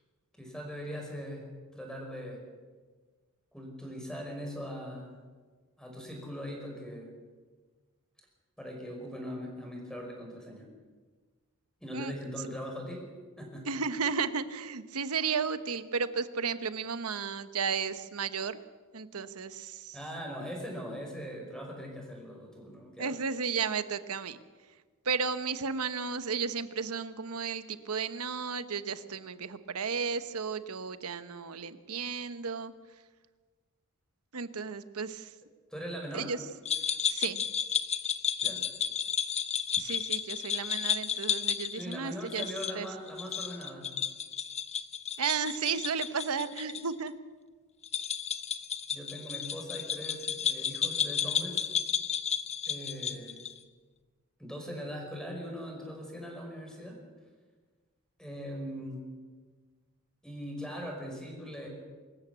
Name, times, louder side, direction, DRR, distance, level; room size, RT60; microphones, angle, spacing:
voice 1, 0.4-1.4 1.7-2.4 3.5-5.1 5.8-7.1 8.6-10.7 11.8-13.1 13.4-13.6 19.9-23.2 35.7-36.3 38.4-38.6 41.8-43.9 48.9-51.7 52.7-53.4 54.4-57.0 58.2-59.0 60.2-61.7, equal, 5° left, 1 dB, 5.3 m, -40 dB
voice 2, 13.7-18.6 18.9-20.0 23.0-24.4 25.0-32.7 34.3-35.3 36.1-36.4 37.1-37.4 39.8-42.5 42.7-42.9 45.2-47.1, right 5 dB, 80° right, 12 dB, 1.1 m, -33 dB
sound 1, 36.7-46.8 47.1-47.2 47.8-53.6, left 8 dB, 30° left, 0.9 m, -32 dB
24.5 x 14.0 x 8.3 m, 1.4 s
head